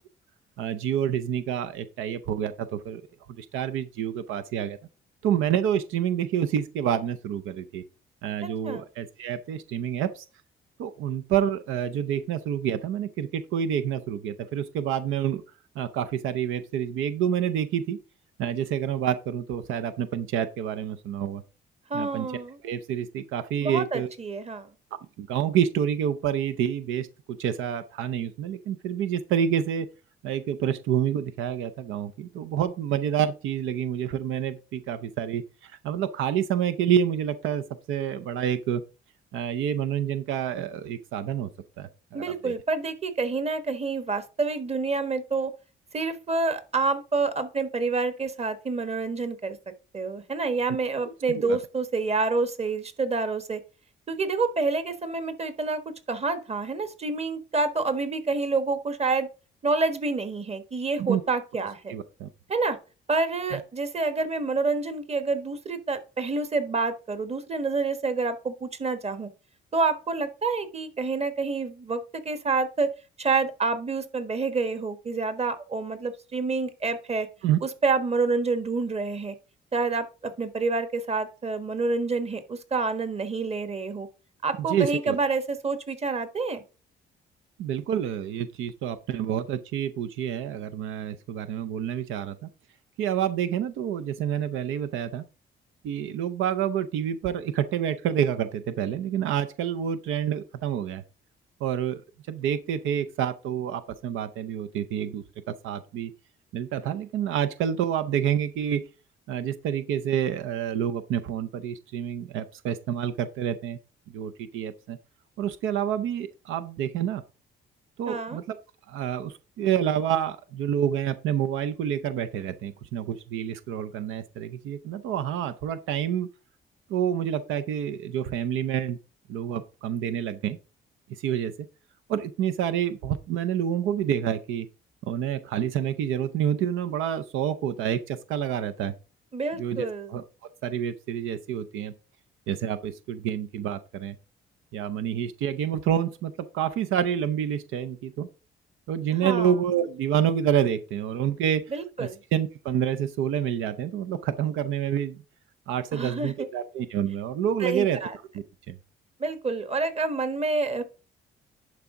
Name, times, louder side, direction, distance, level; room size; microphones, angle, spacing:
voice 1, 0.6-3.0 3.3-4.8 5.2-7.8 8.2-10.3 10.8-15.4 15.7-18.0 18.4-21.4 21.9-22.3 22.6-24.1 25.2-29.9 30.2-38.8 39.3-41.5 41.8-42.5 51.3-51.6 61.0-61.2 61.9-62.3 63.5-63.6 77.4-77.6 84.7-85.2 87.6-92.5 93.0-95.3 95.8-101.0 101.6-102.0 102.3-106.1 106.5-108.8 109.3-113.8 114.1-115.0 115.4-117.2 118.0-118.5 118.9-126.3 126.9-129.0 129.3-130.6 131.2-131.5 132.1-134.7 135.1-138.9 139.5-140.2 140.6-141.9 142.5-144.1 144.7-148.3 148.9-151.7 152.0-155.2 155.7-158.0 158.7-158.8, right 9 dB, 90° right, 0.6 m, -28 dB
voice 2, 8.4-8.8 21.9-22.6 23.6-24.7 42.1-45.5 45.9-49.6 49.9-53.6 54.1-55.8 56.1-59.3 59.6-61.9 62.5-62.8 63.1-69.3 69.7-72.9 73.2-77.3 77.6-79.3 79.7-84.1 84.4-86.6 118.1-118.4 139.3-140.2 149.2-149.5 151.7-152.2 155.9-156.3 157.6-158.2 159.2-160.8, right 3 dB, 30° right, 1.3 m, -28 dB
11.0 x 4.7 x 3.7 m
cardioid pair, 90°, 20 cm